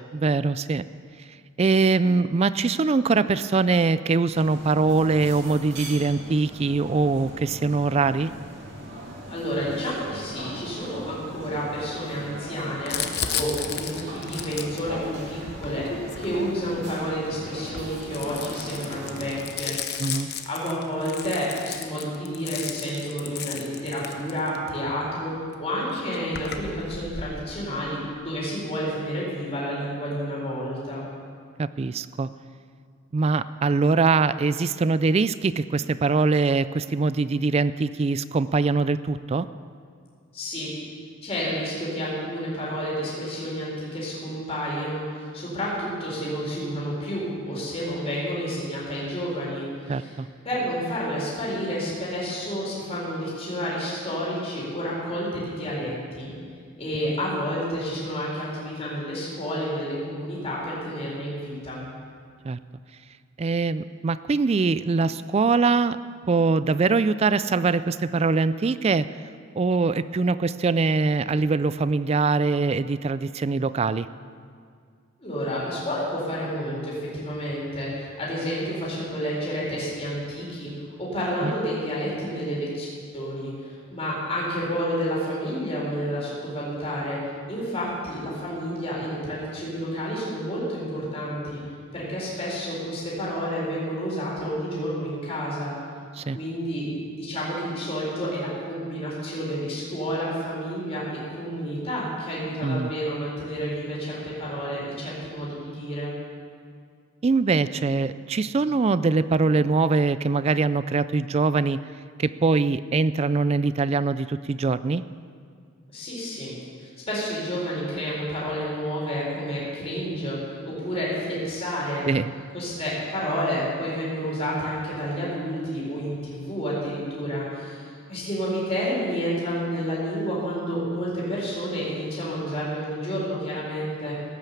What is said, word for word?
Vero, sì. Ehm, ma ci sono ancora persone che usano parole o modi di dire antichi o che siano rari? Allora, diciamo di sì, ci sono ancora persone anziane o comunque di pentola più piccole che usano parole ed espressioni che oggi sembrano vecchie. Mh-mh. A vo a volte questi modi di dire si sentono in letteratura, teatro o anche in alcune canzoni tradizionali dove si vuole tenere viva la lingua di una volta. Capisco. Ma allora esistono dei rischi che queste parole, questi modi di dire antichi scompaiano del tutto? Sì, c'è il rischio che alcune parole ed espressioni antiche scompaiano, soprattutto se non si usano più o se non vengono insegnate ai giovani. Certo. Per non farle sparire, spesso si fanno dizionari storici o raccolte di dialetti e a volte ci sono anche attività nelle scuole o nelle comunità per tenerle in vita. Certo. Ehm, ma quindi la scuola può davvero aiutare a salvare queste parole antiche o è più una questione a livello familiare e di tradizioni locali? Allora, la scuola può fare molto effettivamente, ad esempio facendo leggere testi antichi o Sì. parlando dei dialetti nelle lezioni, ma anche il ruolo della famiglia non è da sottovalutare. Infatti, la famiglia e le tradizioni locali sono molto importanti perché spesso queste parole vengono usate ogni giorno in casa. Sì. Quindi diciamo che di solito è la combinazione di scuola, famiglia e comunità che aiuta Mh. davvero a mantenere vive certe parole e certi modi di dire. Invece ci sono delle parole nuove che magari hanno creato i giovani che poi entrano nell'italiano di tutti i giorni? Sì, sì. Spesso i giovani creano parole nuove come cringe oppure flexare. Sì. Queste parole poi vengono usate anche dagli adulti o in T V addirittura. Questi nuovi termini entrano nella lingua quando molte persone iniziano ad usarli ogni giorno, chiaramente.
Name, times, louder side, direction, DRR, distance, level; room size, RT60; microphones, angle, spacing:
voice 1, 0.1-0.9 1.6-8.3 20.0-20.3 31.6-32.3 33.1-39.5 49.9-50.3 62.4-62.6 63.4-66.0 66.3-69.1 69.6-74.1 81.4-81.5 96.2-96.4 102.6-102.9 107.2-111.8 112.2-115.0 122.1-122.3, right 4 dB, 30° right, 15 dB, 0.3 m, -23 dB
sound 1, 4.3-19.5, right 1 dB, 55° right, 2.9 m, -39 dB
voice 2, 9.3-31.0 40.3-40.7 41.2-50.2 50.4-56.3 56.8-61.8 75.2-87.2 87.5-91.6 91.9-95.7 96.3-106.1 115.9-122.0 122.5-134.2, equal, 30° left, -6 dB, 4.1 m, -30 dB
Crumpling crinkling, 12.9-16.9 17.6-24.7 25.5-25.6 25.8-27.4, left 7 dB, 50° left, 0.9 m, -34 dB
17.0 x 9.1 x 7.0 m, 2.2 s
head